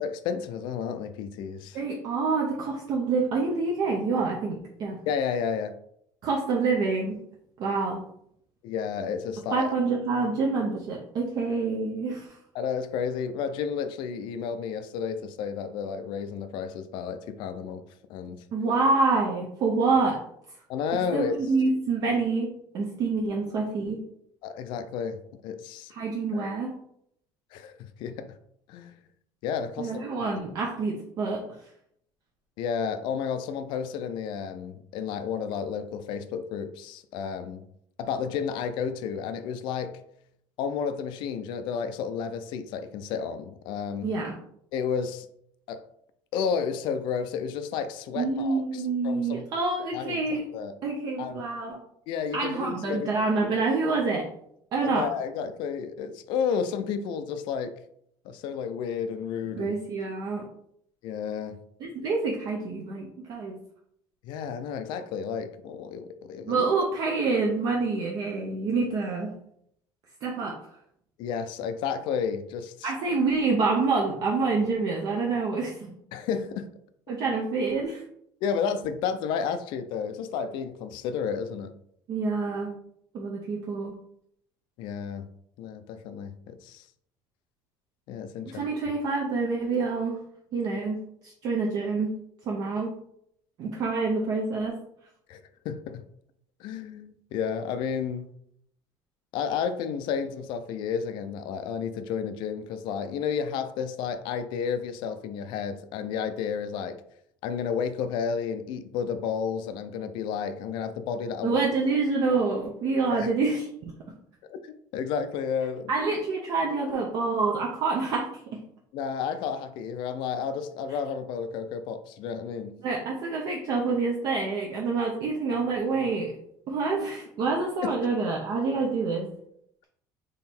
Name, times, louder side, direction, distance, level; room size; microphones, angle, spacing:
voice 1, 0.0-1.8 5.1-5.8 8.6-9.7 12.5-18.4 20.7-21.4 24.4-25.9 26.3-26.5 27.5-28.4 28.7-29.0 29.4-30.0 32.6-37.7 38.0-40.0 40.6-44.1 44.7-45.3 45.7-45.8 46.3-49.5 49.9-50.7 51.2-51.4 52.1-53.2 54.8-57.8 58.2-59.7 61.0-61.6 64.2-66.7 71.2-72.9 76.1-76.8 78.4-81.8 84.8-86.9 88.1-88.6 95.3-96.0 96.6-98.3 99.3-107.0 107.4-111.6 113.1-113.3 114.5-115.9 118.9-122.8 127.8-128.0, left 6 dB, 60° left, 0.4 m, -32 dB
voice 2, 1.7-5.0 6.2-7.2 7.6-8.0 9.5-12.4 18.5-20.2 21.1-24.0 25.9-26.8 29.8-31.4 44.0-44.3 48.2-50.5 50.8-51.8 52.3-54.3 54.7-55.1 59.6-60.4 61.8-63.6 66.5-69.3 70.2-70.6 72.8-75.9 77.1-78.0 82.1-82.7 83.1-83.9 88.5-90.2 90.5-92.1 92.5-92.9 93.6-94.8 111.4-113.9 115.9-118.6 122.8-126.4 126.7-129.3, right 4 dB, 45° right, 0.7 m, -27 dB
3.8 x 3.0 x 4.3 m
cardioid pair, 165°, 9 cm